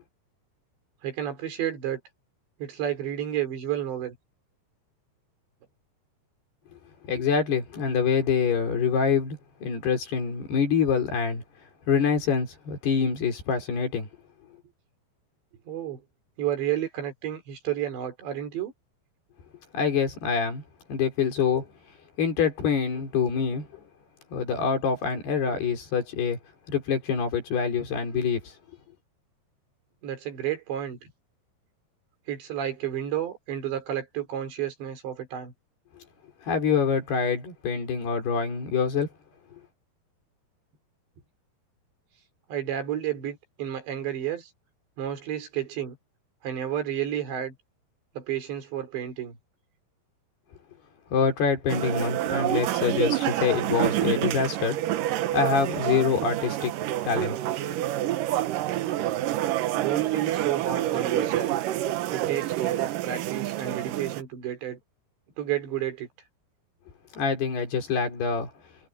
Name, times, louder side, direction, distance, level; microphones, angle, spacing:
voice 1, 1.0-2.0 2.6-4.2 15.7-16.0 16.4-18.7 30.0-31.1 32.3-35.5 42.5-44.5 45.0-46.0 46.4-47.5 48.1-49.4 59.7-61.6 62.1-64.8 65.4-66.1, right 10 dB, 90° right, 6.5 m, -31 dB
voice 2, 7.1-11.4 11.9-14.1 19.7-20.6 20.9-21.7 22.2-23.8 24.3-26.4 26.7-28.5 36.0-36.1 36.4-39.1 51.1-54.8 55.3-56.7 57.0-57.4 67.1-68.5, left 6 dB, 70° left, 6.4 m, -25 dB
sound 1, 51.7-64.2, right 14 dB, 70° right, 2.1 m, -28 dB
omnidirectional pair, 4.9 m